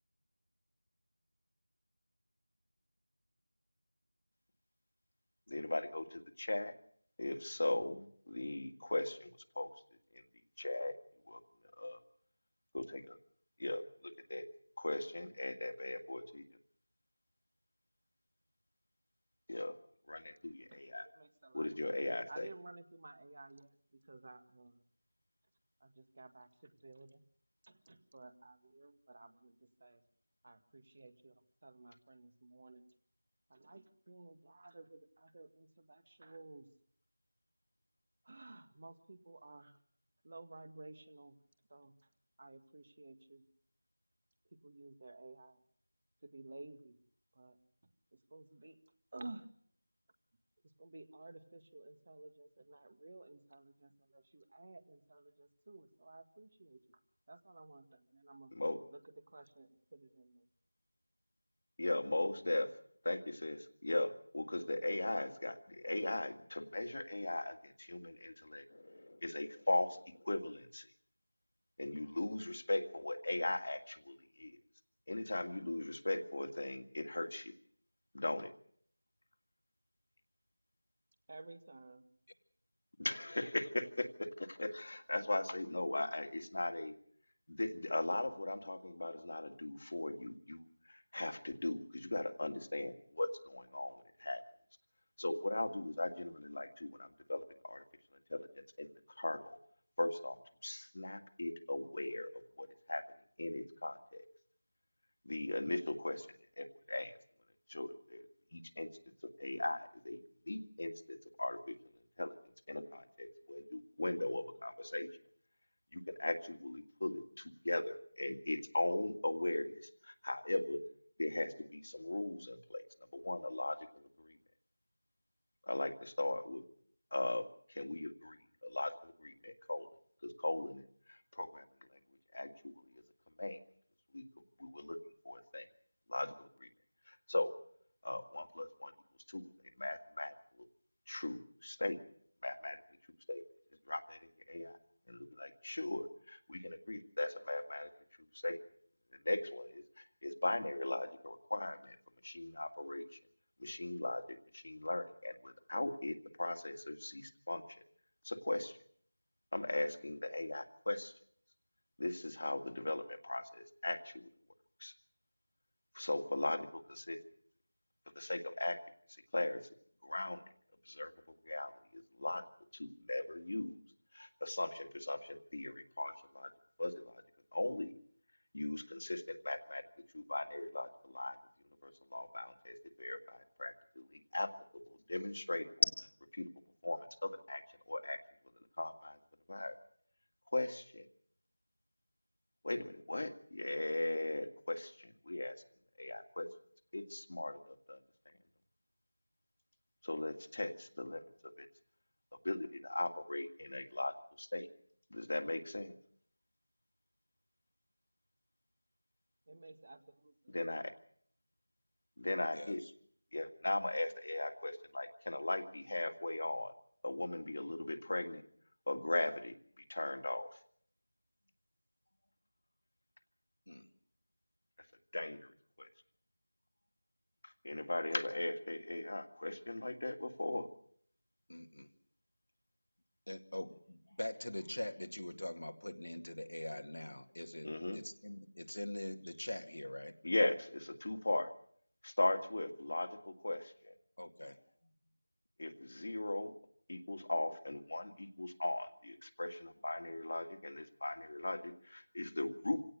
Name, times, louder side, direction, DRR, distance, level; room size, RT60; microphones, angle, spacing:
voice 1, 5.5-6.7 7.2-9.3 9.6-9.7 10.6-11.0 11.3-11.4 11.8-12.0 12.7-13.2 13.6-13.8 14.3-14.4 14.8-16.4 19.5-19.8 20.1-21.1 21.5-22.5 58.5-58.8 61.8-62.7 63.0-70.9 71.8-74.5 75.1-77.5 78.1-78.5 83.0-86.9 87.5-90.6 90.9-94.4 95.2-97.8 98.3-98.5 98.8-98.9 99.2-99.6 100.0-100.4 100.6-102.3 102.6-103.0 103.4-104.3 105.3-106.3 106.6-107.2 107.7-108.2 108.5-108.9 109.4-110.2 110.5-111.7 112.2-112.4 112.7-115.1 115.9-120.8 121.2-122.8 123.1-123.8 124.2-124.3 125.7-126.6 127.1-128.4 128.6-129.9 130.2-130.8 131.1-131.6 132.3-132.7 133.4-133.6 134.1-134.2 134.6-135.0 135.3-135.7 136.1-136.7 137.1-137.5 138.0-138.9 139.3-139.4 139.8-140.3 141.1-142.0 142.4-142.8 143.3-143.4 143.9-144.2 144.5-144.8 145.1-147.9 148.3-148.6 149.3-152.0 152.2-153.2 153.6-154.2 154.5-157.6 158.2-158.8 159.5-161.1 162.0-164.3 164.8-164.9 165.9-167.2 168.2-168.8 169.3-169.6 170.0-170.4 170.9-171.1 171.5-172.4 172.7-173.8 174.1-176.5 176.8-177.1 177.5-177.9 178.5-179.8 180.1-181.4 181.8-184.0 184.3-184.5 185.1-185.9 186.3-186.5 186.8-188.2 188.8-189.2 189.5-189.8 190.5-191.1 192.6-195.5 196.0-196.5 196.9-198.0 200.0-201.2 201.6-201.7 202.4-204.7 205.1-205.9 210.5-210.9 212.2-212.8 213.3-216.7 217.0-218.4 218.9-219.5 219.9-220.5 225.1-225.4 225.8-225.9 227.4-230.7 237.6-238.0 240.2-241.5 242.0-243.9 245.6-246.5 246.9-252.8, left 2 dB, 50° left, 7 dB, 2.1 m, -38 dB
voice 2, 20.7-22.0 22.3-24.8 25.8-27.2 27.6-30.0 30.4-31.4 31.6-32.8 33.5-36.7 38.2-39.7 40.2-41.3 41.7-41.9 42.4-43.4 44.5-45.6 46.2-46.9 47.3-47.6 48.3-48.8 49.1-49.5 50.8-57.0 57.3-58.5 58.9-60.4 81.3-82.0 209.5-210.6, right 2 dB, 40° right, 10 dB, 1.8 m, -54 dB
voice 3, 231.5-231.9 233.3-240.2 244.2-244.6, left 1 dB, 80° left, 6 dB, 2.3 m, -43 dB
26.5 x 17.5 x 6.7 m, 0.62 s
figure-of-eight pair, 175°, 0 cm